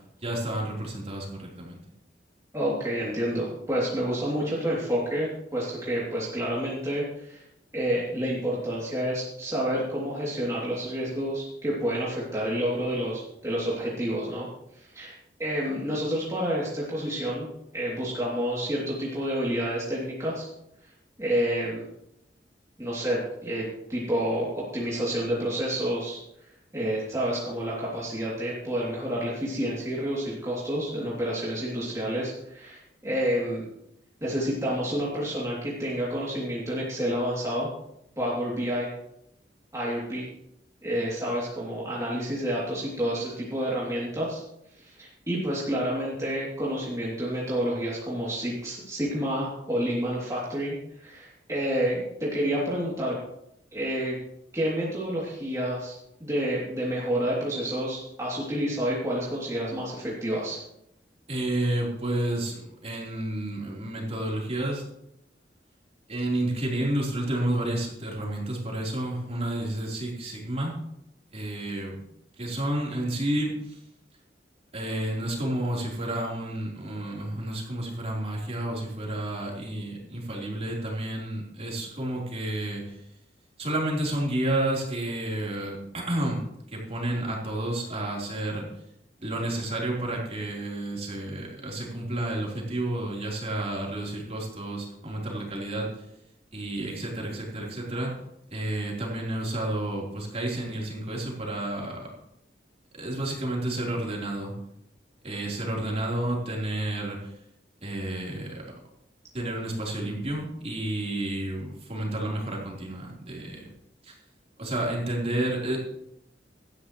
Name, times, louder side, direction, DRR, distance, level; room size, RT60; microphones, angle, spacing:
voice 1, 0.2-1.8 61.3-64.9 66.1-70.7 71.3-72.0 72.4-73.8 74.7-83.0 83.6-86.4 86.7-88.7 89.2-96.1 96.5-98.1 98.5-102.1 102.9-104.5 105.2-107.3 107.8-108.6 109.3-113.7 114.0-114.1 114.6-115.8, right 1 dB, 35° right, -3 dB, 4.1 m, -30 dB
voice 2, 2.5-7.4 7.7-14.5 14.7-17.5 17.7-20.5 21.2-21.9 22.8-26.2 26.7-33.7 34.2-37.7 38.2-38.9 39.7-40.3 40.8-44.4 44.8-53.2 53.7-54.2 54.5-55.9 56.2-60.6, equal, 20° right, -6 dB, 3.0 m, -29 dB
17.0 x 13.0 x 3.2 m, 0.78 s
head